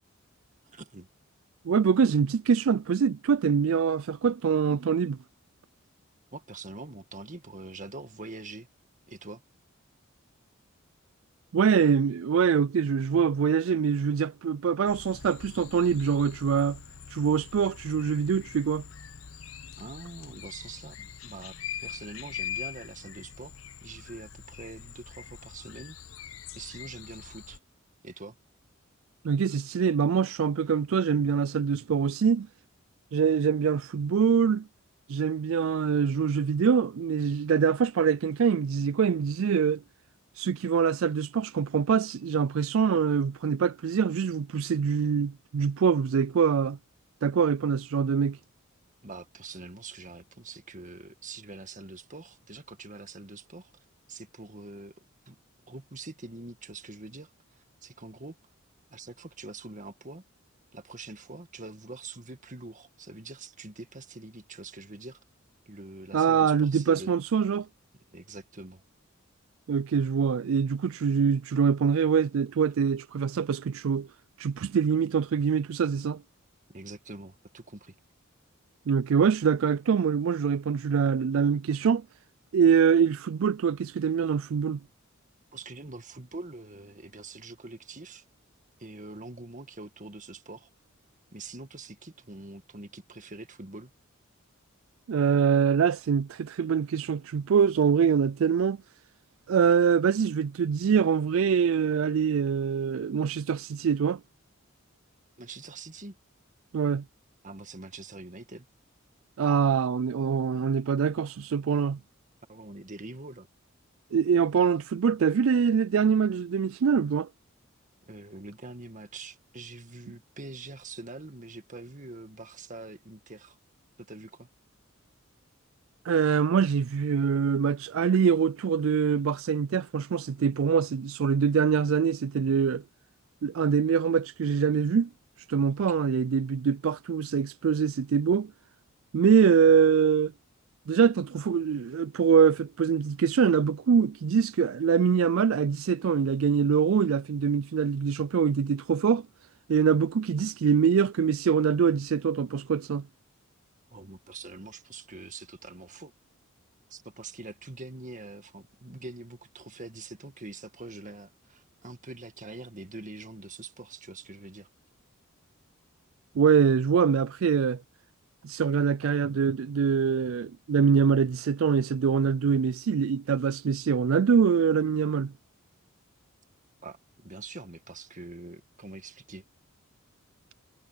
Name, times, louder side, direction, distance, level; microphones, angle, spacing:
voice 1, 0.7-1.1 6.3-8.7 9.1-9.4 19.3-19.4 19.8-21.5 21.8-26.0 26.5-27.6 28.0-28.3 49.0-53.7 54.1-54.9 55.2-55.4 55.7-57.3 57.8-58.4 58.9-60.2 60.7-65.2 65.7-67.1 68.1-68.8 76.7-78.0 85.5-88.2 88.8-90.7 91.3-93.9 105.4-106.2 107.4-108.7 112.5-113.5 118.0-123.6 124.0-124.5 153.9-156.1 156.9-164.7 176.8-179.4, right 3 dB, 35° right, 1.6 m, -44 dB
voice 2, 1.7-5.2 11.5-16.8 17.1-18.8 29.2-32.5 33.1-34.7 35.1-39.8 40.4-46.8 47.2-48.4 66.1-67.7 69.7-74.1 74.4-76.2 78.9-82.0 82.5-84.8 95.1-98.8 99.5-104.2 106.7-107.0 109.4-112.0 114.1-117.3 126.0-132.8 133.4-135.1 135.5-138.5 139.1-140.3 140.9-149.3 149.7-153.0 166.4-167.8 168.4-175.3, right 6 dB, 70° right, 0.4 m, -24 dB
sound 1, 14.9-27.6, left 9 dB, 70° left, 0.9 m, -43 dB
head